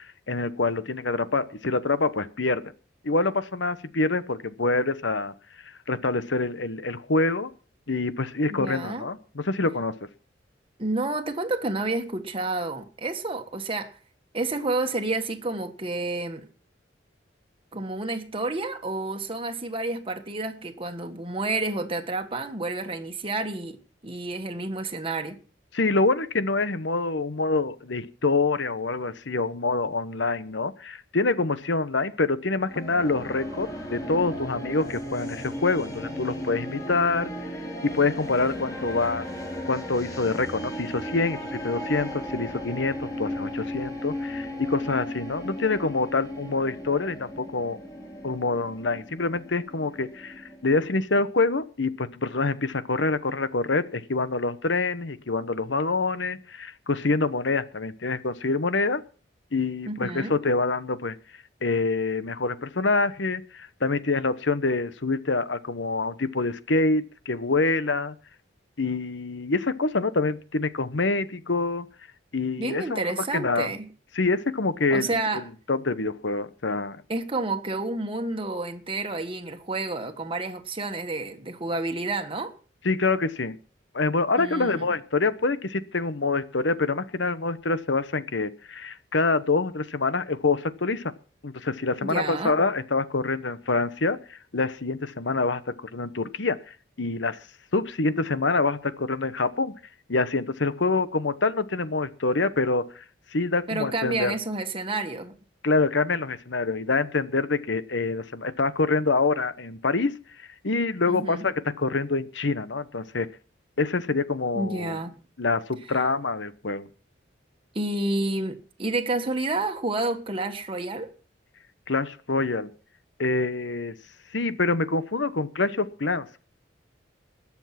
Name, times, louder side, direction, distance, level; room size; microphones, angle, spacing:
voice 1, 0.3-2.6 3.0-5.3 5.9-7.5 7.9-9.9 25.7-37.3 37.8-39.3 39.7-41.4 41.6-47.8 48.2-59.0 59.5-61.2 61.6-68.2 68.8-71.9 72.3-73.0 73.3-73.7 74.1-75.4 75.7-77.0 82.8-83.6 83.9-91.0 91.4-96.6 97.0-97.4 97.7-99.7 100.1-103.0 103.3-104.3 105.6-110.1 110.6-113.3 113.8-115.0 115.4-116.9 121.9-122.7 123.2-123.9 124.3-126.4, left 3 dB, 70° left, 1.1 m, -26 dB
voice 2, 8.5-9.1 10.8-14.0 14.3-16.5 17.7-23.8 24.0-25.4 59.8-60.4 72.6-73.9 74.9-75.4 77.1-82.5 84.4-84.9 92.0-92.6 103.7-105.3 111.1-111.5 114.5-115.2 117.7-121.1, right 2 dB, 30° right, 1.4 m, -30 dB
sound 1, 32.7-50.9, left 1 dB, 20° left, 4.2 m, -36 dB
20.0 x 7.3 x 5.9 m
head